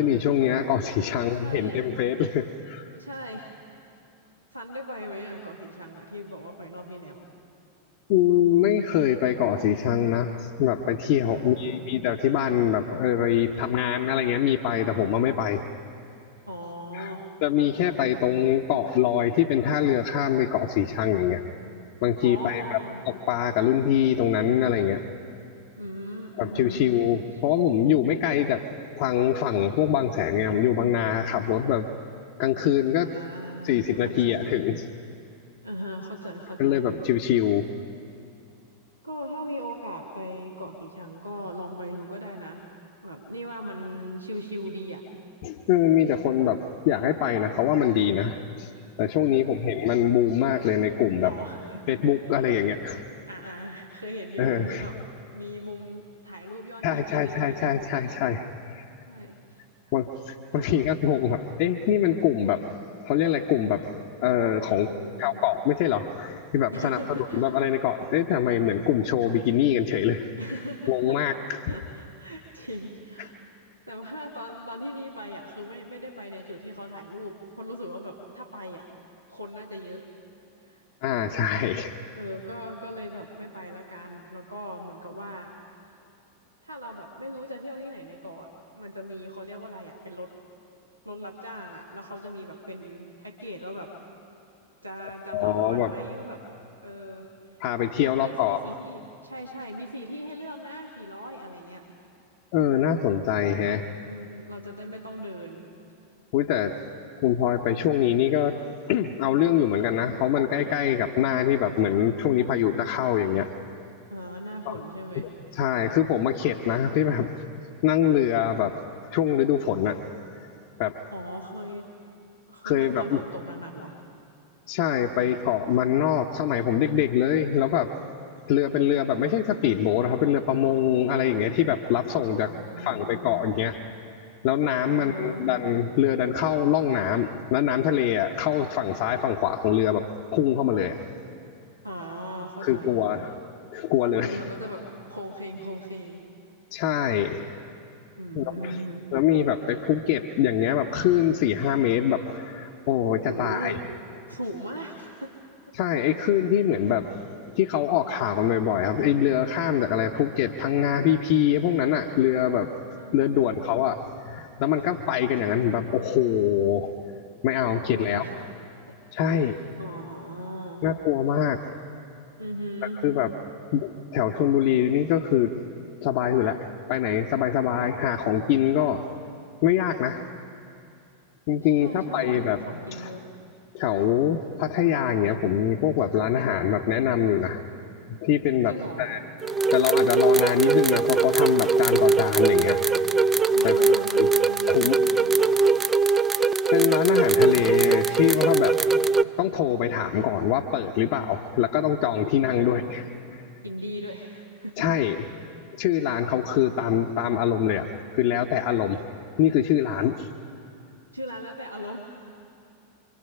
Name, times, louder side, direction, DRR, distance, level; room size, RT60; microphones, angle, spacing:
voice 1, 0.0-2.8 8.1-15.6 16.9-17.1 17.4-21.4 22.0-22.8 23.1-25.1 26.4-28.7 28.9-31.9 32.4-33.1 33.6-34.9 36.6-37.7 45.4-48.7 49.0-51.3 51.9-53.0 54.4-54.8 56.8-58.9 59.9-62.7 63.0-63.9 64.2-64.9 65.2-67.0 67.3-70.3 70.9-71.7 81.0-81.9 95.3-95.9 97.6-98.6 102.5-103.9 106.3-106.8 107.2-113.5 114.6-114.7 115.2-117.4 117.8-118.8 119.1-120.0 120.8-121.0 122.6-123.2 124.7-127.9 128.5-133.8 134.4-141.0 142.6-143.3 143.7-144.4 146.7-147.6 148.3-148.7 149.1-153.8 155.7-157.1 157.5-162.7 163.1-166.9 167.4-168.2 169.1-169.7 170.8-171.7 173.0-173.3 173.7-175.6 176.0-179.1 179.6-180.2 181.5-182.6 183.7-187.6 188.2-189.2 189.7-192.8 193.6-193.8 194.2-194.3 194.7-195.0 196.7-198.8 199.4-203.0 203.3-203.4 204.8-205.2 205.8-209.0 209.4-210.3, left 10 dB, 50° left, 0 dB, 0.8 m, -24 dB
voice 2, 1.0-1.9 2.9-3.9 4.5-7.3 11.3-11.8 16.5-17.3 22.2-23.0 25.8-26.8 27.3-27.4 33.0-34.5 35.6-36.8 39.0-42.7 43.0-45.0 49.3-49.7 51.2-52.5 53.3-54.9 55.3-57.6 59.1-59.9 60.5-60.7 64.9-65.3 66.7-67.4 70.4-71.4 71.7-73.4 73.9-78.8 79.3-80.1 80.7-80.8 82.2-85.5 86.6-88.5 88.7-90.3 91.0-93.9 94.8-96.4 96.8-97.3 97.9-101.9 103.2-103.3 104.0-105.7 114.1-115.7 121.1-121.9 122.5-124.0 132.3-133.2 134.8-135.5 141.8-143.3 144.2-146.2 148.2-149.1 153.3-153.8 154.3-155.4 163.0-163.6 164.8-164.9 165.4-165.7 167.7-168.3 168.9-169.0 169.2-170.9 172.4-173.0 181.6-183.3 188.6-189.2 193.5-195.4 202.5-202.8 203.6-205.0 211.1-212.4, equal, 85° right, 1 dB, 1.4 m, -38 dB
sound 1, 189.4-199.2, right 4 dB, 15° right, 0.4 m, -21 dB
27.0 x 24.5 x 5.6 m, 2.6 s
figure-of-eight pair, 90°, 0 cm